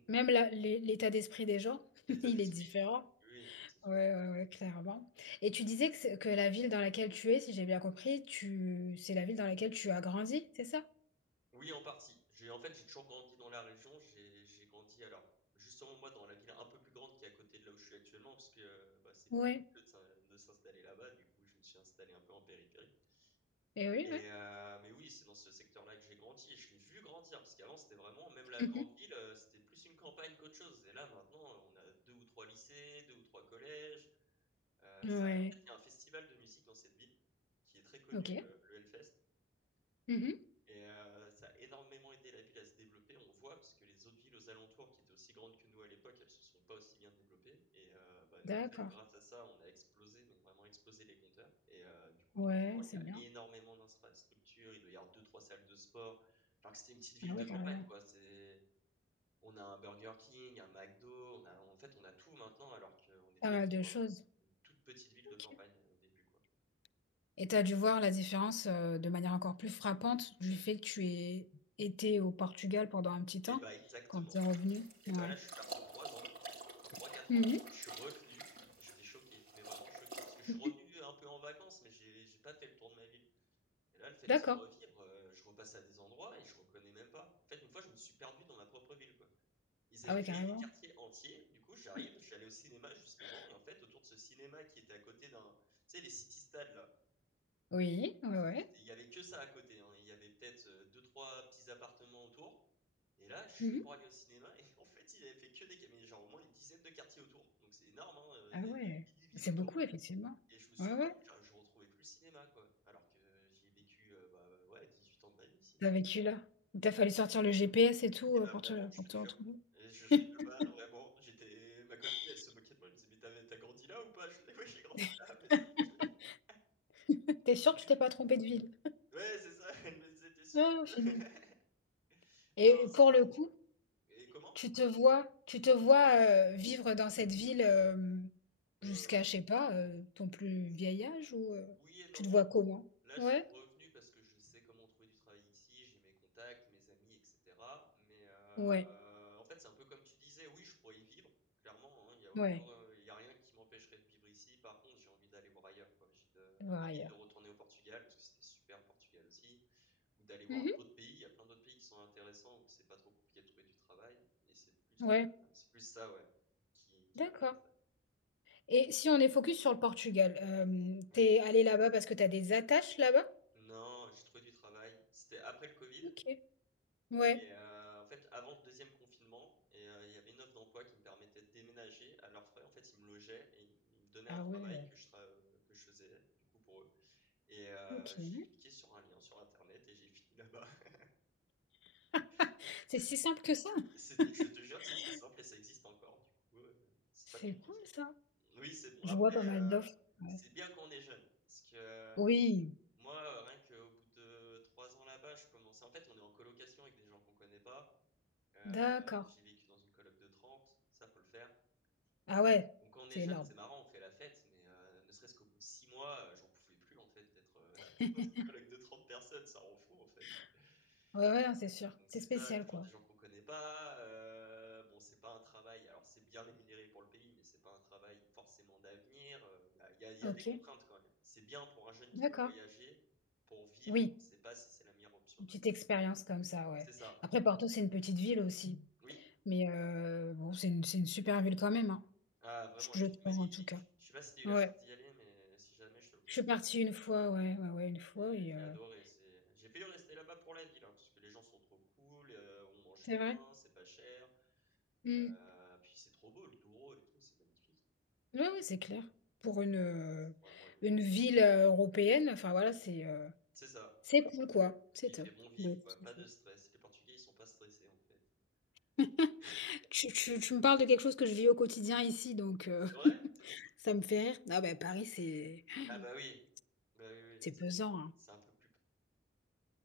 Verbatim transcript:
Même la l'é l'état d'esprit des gens, L'état il est d'esprit, différent. oui, tout à fait. Ouais, ouais, ouais, clairement. Et tu disais que c'est que la ville dans laquelle tu es, si j'ai bien compris, tu c'est la ville dans laquelle tu as grandi, c'est ça? Oui, en partie. J'ai en fait, j'ai toujours grandi dans la région. J'ai j'ai grandi alors, justement, moi, dans la ville un peu plus grande qui est à côté de là où je suis actuellement, parce que, heu, bah, c'est plus Ouais. coûteux de s'in de s'installer là-bas. Du coup, je me suis installé un peu en périphérie Et oui, et ouais. heu, mais oui, c'est dans ce secteur-là que j'ai grandi et je l'ai vu grandir parce qu'avant, c'était vraiment même la grande ville, heu, c'était plus une campagne qu'autre chose et là, maintenant, on a deux ou trois lycées, deux ou trois collèges, heu, ça en fait, Ouais. il y a un festival de musique dans cette ville qui est très connu, OK. le le Hellfest Mmh mh. et heu, ça a énormément aidé la ville à se développer. On voit parce que les autres villes aux alentours qui étaient aussi grandes que nous à l'époque, elles se sont pas aussi bien développées et heu, bah, nous, en fait, D'accord. grâce à ça, on a explosé, mais vraiment explosé les compteurs et heu, du coup, Ouais, maintenant, il y c'est a bien. énormément d'infrastructures. Il doit y avoir deux trois salles de sport, alors que c'était une petite Ah ville de ouais, campagne, carrément. quoi. C'est on a un Burger King, un McDo, on a en fait, on a tout maintenant alors qu'on Pas était mal de vraiment choses. une toute petite ville de OK. campagne, au début, quoi. Et tu as dû voir la différence, heu, de manière encore plus frappante du fait que tu aies été au Portugal pendant un petit Et temps, bah, quand tu exactement. es revenu? Et bah, là, Ouais. je suis parti trois ans, trois quatre Mmh ans. mh. Je suis revenu, j'étais choqué, mais vraiment choqué parce que je suis revenu un peu en vacances, mais j'ai j'ai pas fait le tour de ma ville et là, le fait d'y D'accord. revivre, heu, je repasse à des endroits et je reconnais même pas. En fait, une fois, je me suis perdu dans ma propre ville, quoi. Ils Ah avaient ouais, créé des carrément. quartiers entiers. Du coup, j'arrive, je suis allé au cinéma, justement et en fait, autour de ce cinéma qui était à côté d'un tu sais, les city stades, là? Oui, ouais, ouais. C'était il y avait que ça à côté, hein. Il y avait peut-être, heu, deux-trois petits appartements autour et là, je Mmh fais pour mh. aller au cinéma et en fait, ils avaient fait que des q mais genre au moins une dizaine de quartiers autour, donc c'est énorme, hein, heu, Ah des des ouais, villes-villes c'est autour beaucoup effectivement. et je me suis Ouais, ouais. perdu, genre, je retrouvais plus le cinéma, quoi, alors que j'y ai vécu, heu, bah, ouais, dix-huit ans de ma vie ici. Tu as vécu là. Il t'a fallu sortir le GPS et tout, Et heu, bah, pour vraiment, te je pour te te jure retrouver? et je rigole pas, vraiment, j'étais ma copine, elle se moquait de moi, elle me disait: «Mais tu avais tu as grandi là ou pas?» Je faisais: «Oui, j'ai grandi là, mais c'est tout». Tu es sûr que tu t'es pas trompé de ville? Ouais, c'est ça, elle me disait: «Tu es sûr?» Oh, génial. Non, Et pour le coup, c'était et comment? tu te vois tu te vois, heu, vivre dans cette ville, hem, jusqu'à, Heu je sais pas, heu, ton plus vieil âge ou, heu, Oui et tu te non. vois comment? Là, je suis Ouais? revenu parce que je sais comment trouver du travail ici, j'ai mes contacts, mes amis et cetera, mais Ouais. heu, en fait, c'est un peu comme tu disais, oui, je pourrais y vivre, clairement, hein, il y a Ouais. aucun il y a rien qui m'empêcherait de vivre ici. Par contre, j'ai envie d'aller voir ailleurs, quoi. J'ai de Voir envie de ailleurs. retourner au Portugal parce que c'était super le Portugal aussi ou d'aller voir Mmh mh. d'autres pays. Il y a plein d'autres pays qui sont intéressants où c'est pas trop compliqué de trouver du travail et c'est plus, Ouais. heu, c'est plus ça, ouais, qui qui D'accord. m'intéresserait. Et si on est focus sur le Portugal, hem, tu Oui. es allé là-bas parce que tu as des attaches là-bas? Non, j'ai trouvé du travail. C'était après le covid OK. et Ouais. heu, en fait, avant le deuxième confinement et heu, il y avait une offre d'emploi qui me permettait de déménager à leurs frais. En fait, ils me logeaient et ils ils me donnaient un Ah travail ouais. que je tra heu, que je faisais, du coup, pour eux et heu, j'ai OK. cliqué sur un lien sur internet et j'ai fini là-bas. C'est si simple que ça? C'était je te jure que c'est si simple et ça existe encore, du coup, heu, c'est pas C'est cool compliqué. ça. Oui, c'est bon. Je vois pas Après, mal heu, d'offres. Ouais. c'est bien quand on est jeune parce que Oui. moi, heu, rien qu'au bout de trois ans là-bas, je commençais en fait, on est en colocation avec des gens qu'on connaît pas. Heu, D'accord. j'ai vécu dans une coloc de trente, ça, faut le faire. Ah ouais, Donc quand on est c'est jeune, énorme. c'est marrant, on fait la fête, mais heu, ne serait-ce qu'au bout de six mois, heu, j'en pouvais plus, en fait, d'être, heu, dans une coloc de trente personnes, ça rend fou, en fait. Ouais, ouais, non, c'est sûr. Donc C'est c'est ça, spécial, toujours des quoi. gens qu'on connaît pas, heu, bon, c'est pas un travail alors c'est bien rémunéré pour le pays, mais c'est pas un travail forcément d'avenir, heu, il y a il y a il y a des OK. contraintes quand même. C'est bien pour un jeune qui veut D'accord. voyager, pour vivre, Oui. c'est pas si c'est la meilleure option, Une quoi. petite expérience comme ça, ouais. C'est ça. Après Porto, c'est une petite ville aussi, Oui. mais heu, bon, c'est une c'est une super ville quand même, hein. Ah Je vraiment, je je trouve trouve en tout cas. magnifique. Je sais pas si tu as eu la chance Ouais. d'y aller, mais si jamais, je te le Je suis conseille. partie une fois, ouais, ouais, ouais, une fois J'ai et j'ai heu adoré, c'est j'ai failli rester là-bas pour la ville, hein, parce que les gens sont trop cool, heu, on mange C'est vrai? bien, c'est pas cher, Mmh. heu, puis c'est trop beau, le Douro et tout, c'est magnifique. Ouais, ouais, c'est clair. Pour une, heu, C'est vraiment une une ville, heu, européenne, enfin voilà, c'est, heu, C'est ça. c'est cool, quoi. C'est Il fait top. bon vivre, Bon, quoi, c'est pas de chouette. stress. Les Portugais, ils sont pas stressés, en fait. Tu tu tu me parles de quelque chose que je vis au quotidien ici, donc heu, C'est vrai? ça me fait rire. Ah bah, Paris, c'est Ah bah oui. Bah oui, oui, c'est c'est pesant, hein. c'est un peu plus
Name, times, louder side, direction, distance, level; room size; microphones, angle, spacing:
voice 1, 0.1-1.8 2.1-3.0 3.5-10.8 19.3-19.6 23.8-24.2 28.6-28.8 35.0-35.5 38.1-38.4 40.1-40.4 48.4-48.9 52.4-53.2 57.2-57.8 63.4-64.2 67.4-71.4 71.8-73.6 74.1-75.3 77.3-77.6 80.5-80.6 84.3-84.6 90.1-90.6 97.7-98.7 103.6-103.8 108.5-109.0 109.4-110.3 110.8-111.1 115.8-116.4 116.7-119.6 120.1-120.5 122.0-122.3 125.0-125.1 125.5-126.3 127.1-128.7 130.5-131.2 132.6-133.5 134.6-138.3 138.8-141.7 142.2-142.8 143.2-143.4 148.6-148.9 152.3-152.6 156.6-157.1 160.5-160.8 165.0-165.3 167.2-167.6 168.7-173.3 176.3-176.4 177.1-177.4 184.3-184.8 187.9-188.4 192.1-193.9 194.2-194.5 194.9-195.1 197.4-197.5 198.0-198.1 199.1-199.8 200.2-200.4 202.2-202.7 208.6-209.3 212.3-212.7 213.2-213.4 217.8-218.4 220.2-220.5 221.1-222.8 230.2-230.6 232.1-232.5 233.9-234.1 235.4-236.9 237.3-238.9 239.5-242.0 242.9-243.8 244.4-244.7 246.3-248.8 253.1-253.4 255.0-255.3 258.3-259.1 259.4-263.3 264.1-264.8 265.0-265.3 265.6-265.8 269.0-272.9 273.8-275.9 277.4-278.1, left 5 dB, 85° left, 0.5 m, -34 dB
voice 2, 2.1-2.7 3.2-3.5 3.7-4.0 11.5-15.2 15.5-19.2 19.9-23.4 24.0-34.1 34.8-37.1 37.6-39.1 40.7-48.6 48.9-52.2 52.4-58.6 59.4-64.0 64.6-66.1 73.5-74.4 75.0-76.3 76.8-77.4 77.7-78.4 78.8-83.2 83.9-89.1 89.9-96.9 98.3-102.5 103.2-109.7 110.5-115.7 118.4-119.3 119.7-126.1 126.5-126.6 127.8-127.9 129.1-131.5 132.1-133.2 134.1-134.6 138.8-139.3 141.7-142.4 143.0-151.3 151.6-160.6 161.0-162.8 163.3-165.0 165.5-166.3 166.7-167.5 171.1-171.3 173.6-176.1 177.3-191.1 192.3-193.1 193.9-196.2 196.5-196.9 197.1-197.8 198.4-199.9 200.3-202.2 203.0-207.9 208.5-210.7 211.1-211.5 212.9-220.3 220.5-221.2 222.0-233.0 233.5-234.1 234.4-235.5 236.8-237.2 239.0-239.2 242.4-243.5 243.7-246.4 248.1-254.3 254.6-254.8 255.1-257.8 260.4-260.9 263.5-263.9 265.0-268.2 269.4-269.5 272.9-273.2 275.9-276.4 276.9-277.7 278.2-278.8, right 1 dB, 10° right, 3.9 m, -56 dB
sound 1, 74.3-80.4, right 3 dB, 50° right, 2.8 m, -50 dB
9.9 x 9.1 x 7.6 m
head